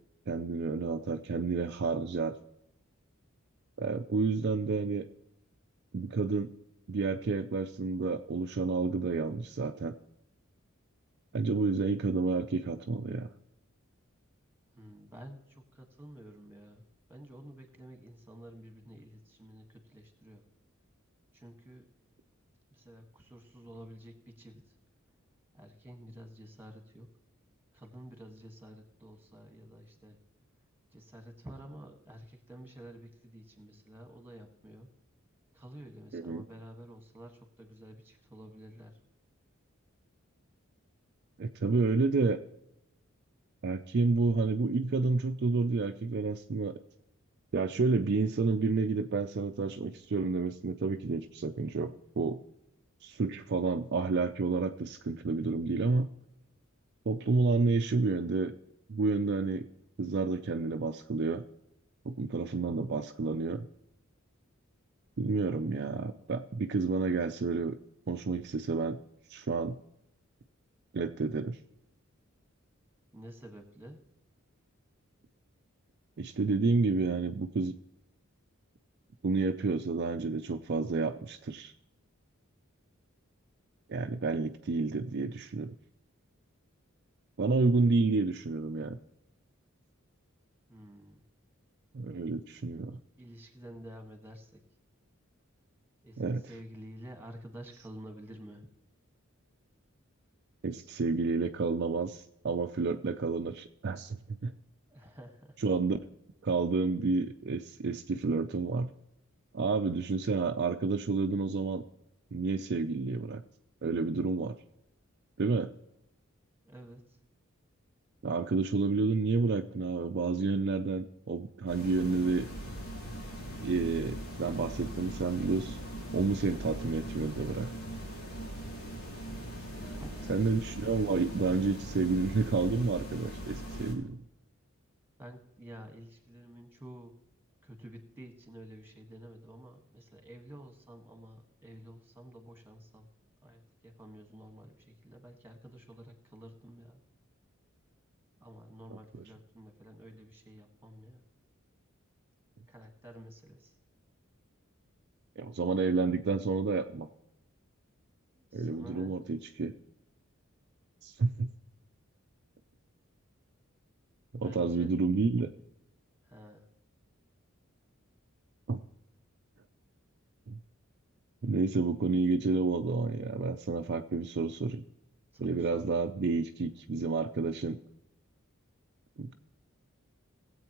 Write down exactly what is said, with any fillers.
Kendini öne atar, kendine harcar. E, bu yüzden de hani bir kadın bir erkeğe yaklaştığında oluşan algı da yanlış zaten. Bence bu yüzden ilk adımı erkek atmalı ya. Hmm, ben çok katılmıyorum ya. Bence onu beklemek insanların birbirine iletişimini kötüleştiriyor. Çünkü mesela kusursuz olabilecek bir çift, erkeğin biraz cesareti yok. Kadın biraz cesaretli olsa ya da işte cesareti var ama erkekten bir şeyler beklediği için mesela o da yapmıyor. Kalıyor öyle Hı mesela hı. ama beraber olsalar çok da güzel bir çift olabilirler. E tabii öyle de erkeğin bu hani bu ilk adım çok da zor değil. Erkekler aslında ya şöyle bir insanın birine gidip ben sana tanışmak istiyorum demesinde tabii ki de hiçbir sakınca yok. Bu suç falan ahlaki olarak da sıkıntılı bir durum değil ama toplumun anlayışı bu yönde. Bu yönde hani kızlar da kendini baskılıyor. Toplum tarafından da baskılanıyor. Bilmiyorum ya. Ben- bir kız bana gelse böyle konuşmak istese ben şu an reddederim. Ne sebeple? İşte dediğim gibi yani bu kız bunu yapıyorsa daha önce de çok fazla yapmıştır. Yani benlik değildir diye düşünüyorum. Bana uygun değil diye düşünüyorum yani. Hmm. Öyle düşünüyorum. İlişkiden devam edersek. Eski Evet. sevgiliyle arkadaş kalınabilir mi? Eski sevgiliyle kalınamaz ama flörtle kalınır. Şu anda kaldığım bir es- eski flörtüm var. Abi düşünsene arkadaş oluyordun o zaman niye sevgililiği bıraktın? Öyle bir durum var. Değil mi? Evet. Ya arkadaş olabiliyordun niye bıraktın abi? Bazı yönlerden o hangi yönleri e, ben bahsettiğimi sen biliyorsun. O mu seni tatmin etmiyor da bıraktın? Yani Sen ne düşünüyorsun? Vay, daha önce hiç sevgilinle kaldın mı arkadaş? Eski sevgilin. ben ya ilişkilerimin çoğu kötü bittiği için öyle bir şey denemedim ama mesela evli olsam ama evli olsam da boşansam artık yapamıyoruz normal bir şekilde. Belki arkadaş olarak kalırdım ya. Ama normal Arkadaş. flörtümle falan öyle bir şey yapmam ya. Karakter meselesi. E, o zaman evlendikten sonra da yapma. Öyle bir Sana durum ne? ortaya çıkıyor. O tarz bir Bence durum değil de. ha, Neyse bu konuyu geçelim o zaman ya. Ben sana farklı bir soru sorayım. Böyle tabii biraz sor. daha değişik bizim arkadaşın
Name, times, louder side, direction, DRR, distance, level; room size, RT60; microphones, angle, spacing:
voice 1, 0.3-2.4 3.8-5.1 5.9-6.5 6.9-9.9 11.3-13.3 36.1-36.4 41.4-42.4 43.6-46.8 47.5-52.4 53.0-56.1 57.1-58.5 58.9-59.7 60.0-61.4 62.1-63.7 65.2-67.8 68.1-69.0 69.3-69.8 70.9-71.6 76.2-77.7 79.2-81.7 83.9-85.7 87.4-89.0 91.9-93.0 96.2-96.4 100.6-104.5 105.6-106.0 106.4-108.9 109.5-111.8 112.3-113.4 113.8-114.6 115.4-115.7 118.2-122.5 123.6-125.8 126.1-127.7 130.3-134.2 155.4-157.1 158.5-159.7 161.0-161.5 164.3-165.5 168.7-168.8 170.5-170.6 171.4-174.8 175.4-177.8 179.2-179.3, right 4 dB, 50° right, 6 dB, 0.5 m, -30 dB
voice 2, 14.7-16.8 17.1-20.4 21.3-21.9 22.7-24.6 25.5-27.1 27.7-30.2 30.9-34.9 35.5-39.0 73.1-74.0 90.7-91.2 93.2-94.6 96.0-98.7 104.9-105.6 116.6-117.2 129.6-130.3 135.2-137.1 137.6-143.1 143.4-147.0 148.4-151.3 152.7-153.7 158.3-159.2 164.4-164.9 166.2-166.7 175.3-175.8, equal, 10° right, 4 dB, 1.5 m, -50 dB
sound 1, 121.7-133.9, right 1 dB, 90° left, 3.5 m, -41 dB
19.5 x 8.0 x 3.0 m, 0.84 s
head